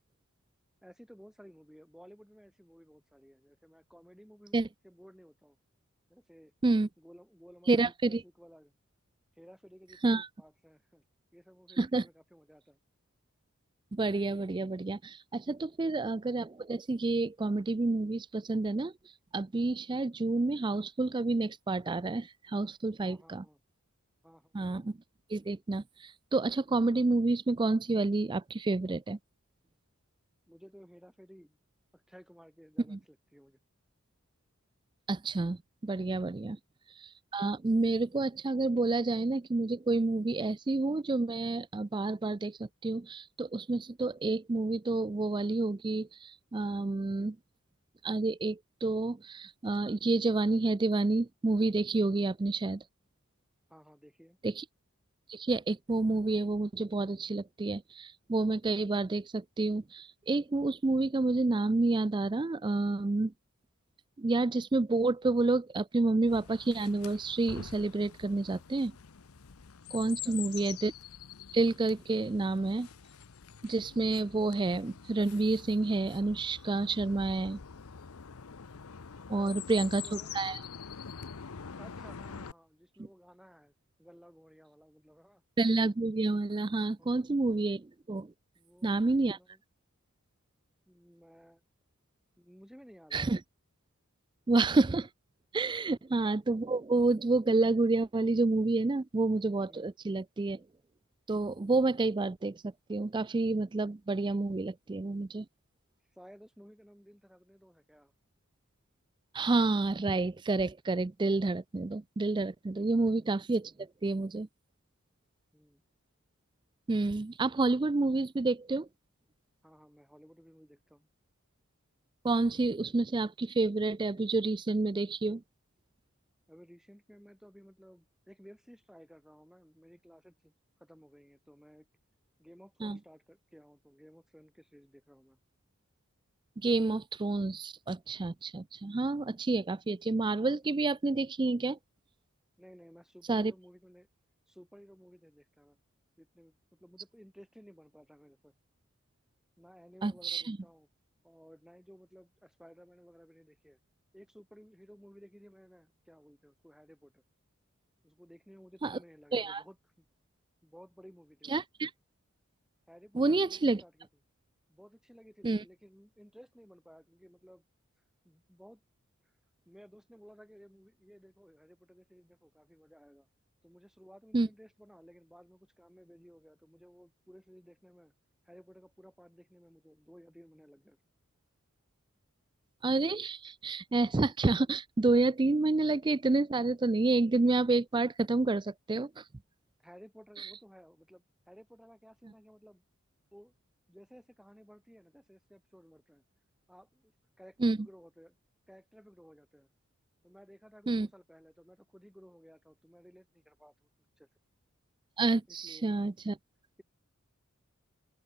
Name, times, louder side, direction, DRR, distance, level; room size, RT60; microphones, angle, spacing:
voice 1, 0.8-5.6 6.1-6.5 7.0-8.7 9.4-11.0 11.3-12.8 23.0-23.6 24.2-24.7 30.5-31.6 31.9-33.6 53.7-54.4 70.0-70.7 79.3-80.3 81.8-83.7 84.0-85.4 87.0-87.2 88.5-89.6 90.9-91.6 92.4-93.4 95.8-96.0 99.7-99.9 106.1-108.1 112.8-112.9 115.5-115.8 119.6-121.1 126.5-130.5 130.8-131.9 132.4-135.4 142.6-144.1 144.5-145.8 146.2-148.5 149.6-150.9 151.2-153.8 154.1-157.2 158.0-160.1 160.6-161.6 162.9-164.1 164.7-167.6 168.2-168.8 169.7-173.3 173.6-178.1 178.5-181.0 189.8-192.8 193.3-193.5 193.9-196.2 196.7-197.1 197.4-198.4 198.7-199.7 200.2-203.7 204.2-204.3 205.5-205.9, equal, ahead, 7.4 m, -56 dB
voice 2, 7.7-8.2 10.0-10.3 11.8-12.0 13.9-18.9 19.3-23.4 24.5-25.0 25.3-29.2 32.9-33.0 35.1-36.6 37.0-47.4 48.0-52.8 54.4-54.6 55.3-63.3 64.2-68.9 69.9-70.9 71.5-72.9 73.6-77.6 79.3-80.0 80.3-80.6 85.6-88.3 88.8-89.4 93.1-93.4 94.5-95.1 95.5-100.6 101.3-102.6 102.9-105.5 109.3-114.5 116.9-118.9 122.2-125.4 132.8-133.0 136.6-141.8 143.3-143.5 150.0-150.6 158.8-159.0 159.3-159.6 161.5-161.9 163.1-163.8 165.4-165.6 174.3-174.5 182.8-189.2 197.6-197.8 200.9-201.1 205.2-206.4, right 3 dB, 20° right, 0.3 m, -29 dB
Chirp tweet, 66.2-82.5, left 7 dB, 80° left, 0.8 m, -46 dB
open air
head